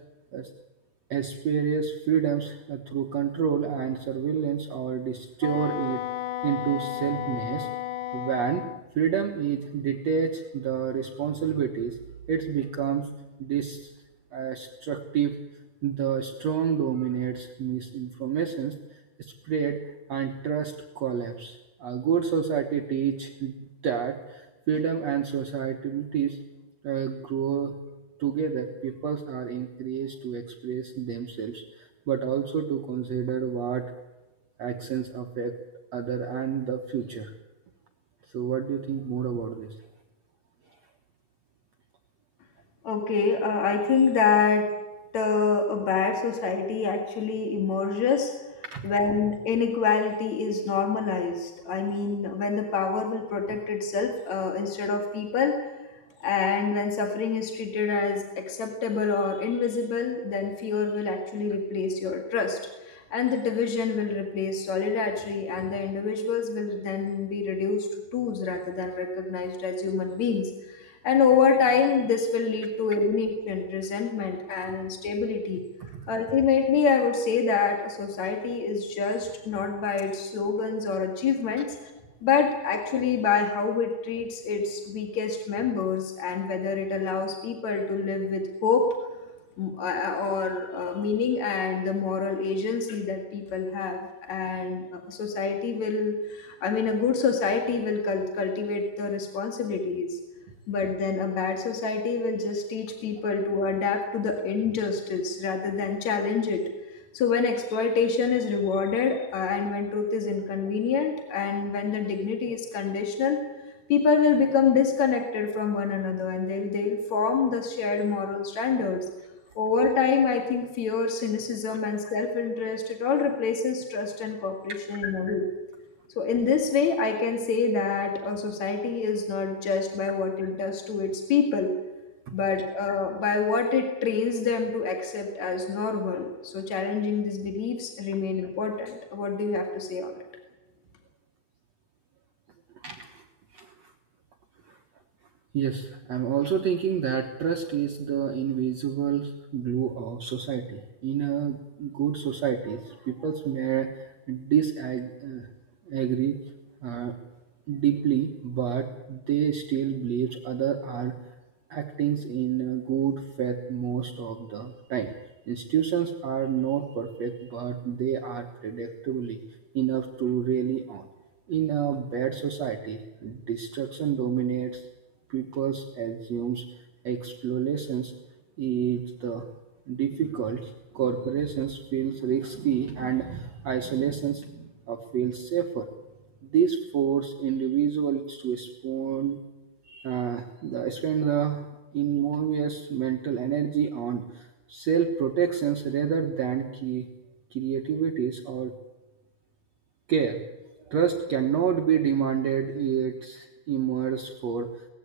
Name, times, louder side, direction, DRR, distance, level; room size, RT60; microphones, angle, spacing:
voice 1, 1.1-6.0 6.4-7.7 8.1-8.6 8.9-12.0 12.3-13.1 13.4-13.9 14.3-15.3 15.8-19.8 20.1-26.4 26.8-27.7 28.2-33.9 34.6-35.5 35.9-37.3 38.3-39.7 48.7-48.8 75.8-76.0 142.8-143.2 143.5-143.9 144.7-144.8 145.5-155.5 155.8-156.4 156.8-157.2 157.7-161.2 161.7-165.1 165.5-169.4 169.7-171.1 171.5-174.9 175.3-176.6 177.0-178.1 178.6-179.5 179.9-185.9 186.4-189.4 189.8-191.7 191.9-197.1 197.5-198.7 200.1-200.4 200.9-204.7, right 8 dB, 80° right, 3 dB, 1.5 m, -28 dB
Wind instrument woodwind instrument, 5.4-8.9, left 16 dB, 75° left, 2.7 m, -33 dB
voice 2, 42.8-44.7 45.1-48.3 48.8-55.8 56.2-75.6 76.1-81.8 82.2-88.9 89.6-94.0 94.3-100.2 100.7-106.6 107.1-113.4 113.9-119.1 119.6-125.5 126.2-131.8 132.3-140.1, left 5 dB, 50° left, 3 dB, 2.7 m, -26 dB
20.0 x 15.5 x 9.8 m, 1.1 s
omnidirectional pair, 5.1 m